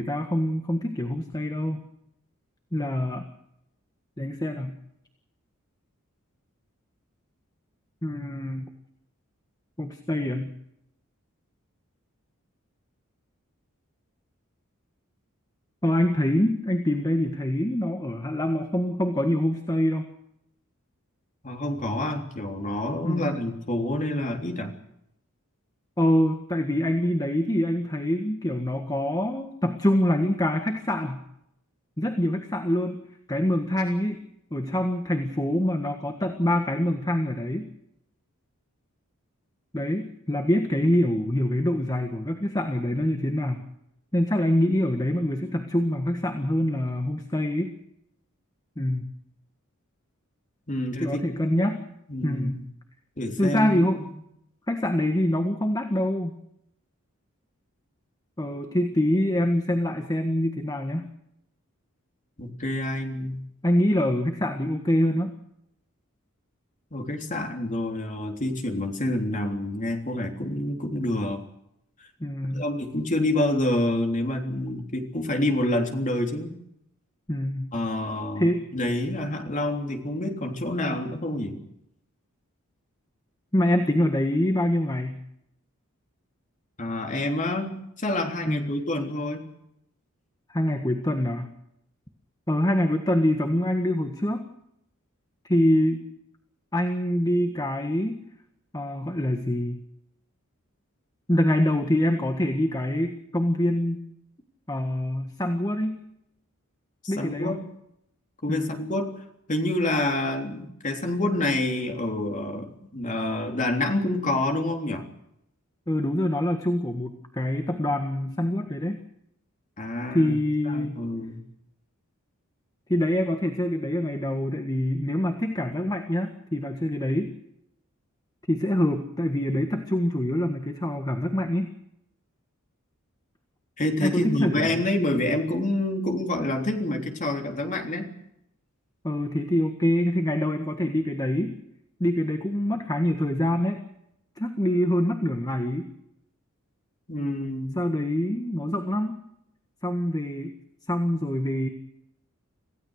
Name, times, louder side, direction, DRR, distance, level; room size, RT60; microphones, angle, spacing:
voice 1, 0.0-1.8 2.7-3.2 4.2-4.8 8.0-8.7 9.8-10.5 15.8-20.1 23.0-23.4 26.0-31.2 32.0-33.0 33.3-34.3 34.5-37.7 39.7-43.6 44.1-47.7 48.8-49.1 51.0-51.8 52.2-52.6 53.4-54.0 54.7-56.3 58.4-61.1 63.6-65.3 72.2-72.7 77.3-77.7 78.4-78.6 83.5-85.2 88.5-88.7 90.5-91.5 92.5-94.5 95.4-96.0 96.7-98.2 98.7-99.8 101.3-104.0 104.7-106.0 107.1-107.6 108.5-108.8 115.9-119.0 120.1-120.9 122.9-127.3 128.5-131.7 134.0-134.8 139.0-141.5 142.0-143.8 144.4-145.9 147.8-149.2 149.8-150.5 150.9-151.7, left 1 dB, 20° left, 5 dB, 1.6 m, -25 dB
voice 2, 21.4-24.7 50.7-51.7 52.1-52.6 53.2-53.8 62.4-63.4 66.9-71.4 72.5-76.6 77.7-81.6 86.8-89.5 107.0-107.7 108.4-109.1 109.5-115.1 119.8-120.4 120.6-121.4 133.8-138.1 147.1-147.8, left 1 dB, 35° left, 3 dB, 3.5 m, -28 dB
27.0 x 16.5 x 6.5 m, 0.78 s
head